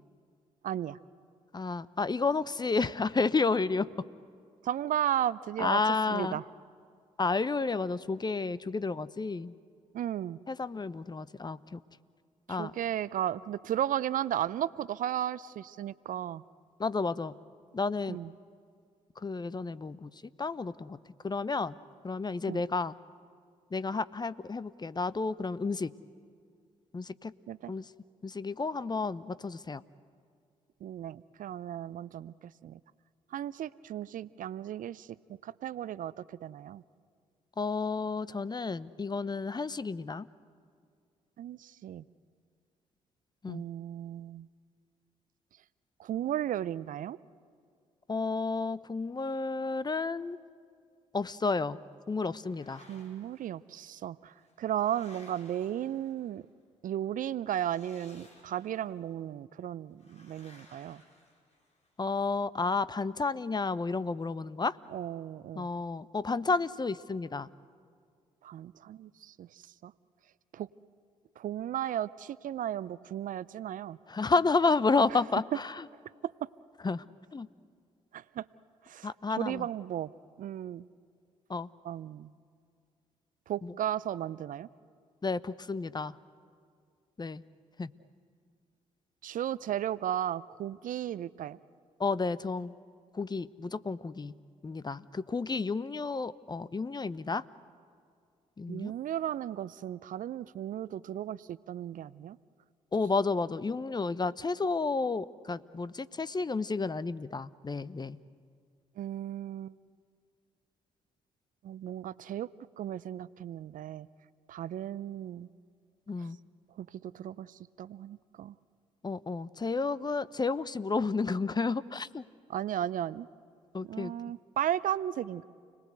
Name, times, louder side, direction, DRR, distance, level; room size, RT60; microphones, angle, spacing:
voice 1, 0.6-1.0 4.6-6.4 9.9-10.4 12.5-16.4 18.1-18.3 22.5-22.6 27.5-27.7 30.8-32.8 33.3-35.1 35.4-36.8 41.4-42.0 43.5-44.5 46.0-47.2 52.9-56.5 56.8-61.0 64.9-65.7 68.4-69.9 70.5-70.7 71.4-74.0 75.1-75.2 76.2-76.5 78.1-78.4 78.9-80.1 80.4-80.9 81.8-82.3 83.5-84.7 89.2-91.6 98.7-102.4 109.0-109.7 111.6-112.5 112.8-114.1 114.5-115.5 116.8-118.5 122.5-123.3 123.8-125.4, right 11 dB, 55° right, 19 dB, 0.6 m, -35 dB
voice 2, 1.5-3.9 5.6-6.3 7.2-9.5 10.5-11.8 12.5-12.7 16.8-17.3 17.7-18.2 19.2-20.1 20.4-21.0 21.2-21.7 22.0-22.9 23.7-25.9 26.9-27.3 27.7-27.8 28.2-29.8 37.6-40.3 43.4-43.6 48.1-50.4 51.1-51.8 52.1-52.8 62.0-64.8 65.5-67.5 74.1-75.9 76.8-77.0 77.3-77.5 79.0-79.7 81.5-81.7 83.6-83.7 85.2-86.2 87.2-87.4 87.8-87.9 92.0-92.7 93.1-94.3 94.6-97.4 98.6-98.9 102.9-108.2 116.1-116.4 119.0-122.2 123.7-124.1, left 4 dB, 25° left, 17 dB, 0.9 m, -31 dB
sound 1, 52.2-53.5 54.3-56.4 57.5-58.9 60.0-61.9, left 1 dB, 45° left, 6.2 m, -59 dB
29.5 x 19.5 x 8.2 m, 2.2 s
hypercardioid pair, 45°, 16 cm